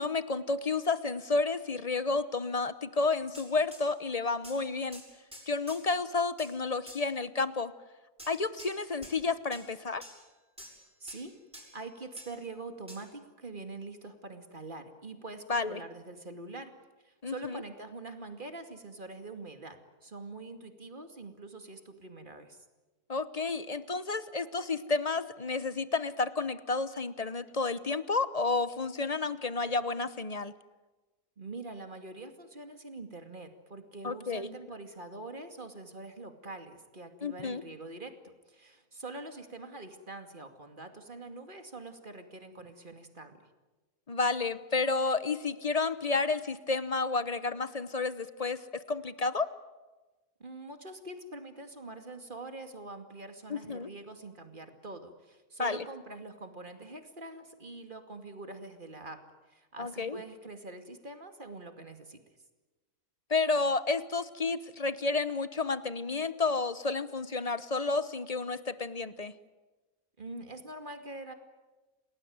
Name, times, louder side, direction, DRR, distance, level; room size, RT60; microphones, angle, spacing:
voice 1, 0.0-5.0 5.5-7.7 8.3-10.0 15.5-15.8 17.2-17.6 23.1-30.5 34.0-34.6 37.2-37.6 44.1-49.5 53.5-53.9 55.6-55.8 59.8-60.2 63.3-69.3, left 3 dB, 30° left, 14 dB, 0.8 m, -31 dB
sound 1, 3.3-3.9 4.4-4.6 4.9-5.8 6.4-6.5 6.9-7.0 8.2-8.8 9.0-9.2 9.5-9.6 10.0-10.2 10.6-10.8 11.1-11.2 11.5-11.8 12.2-12.3 12.9-13.0, equal, 5° right, 7.3 m, -48 dB
voice 2, 11.0-11.3 11.7-16.7 17.0-22.7 31.4-43.4 50.4-59.2 59.5-62.2 70.2-71.3, right 2 dB, 35° right, 7 dB, 2.5 m, -44 dB
29.0 x 19.0 x 9.5 m, 1.2 s
omnidirectional pair, 1.6 m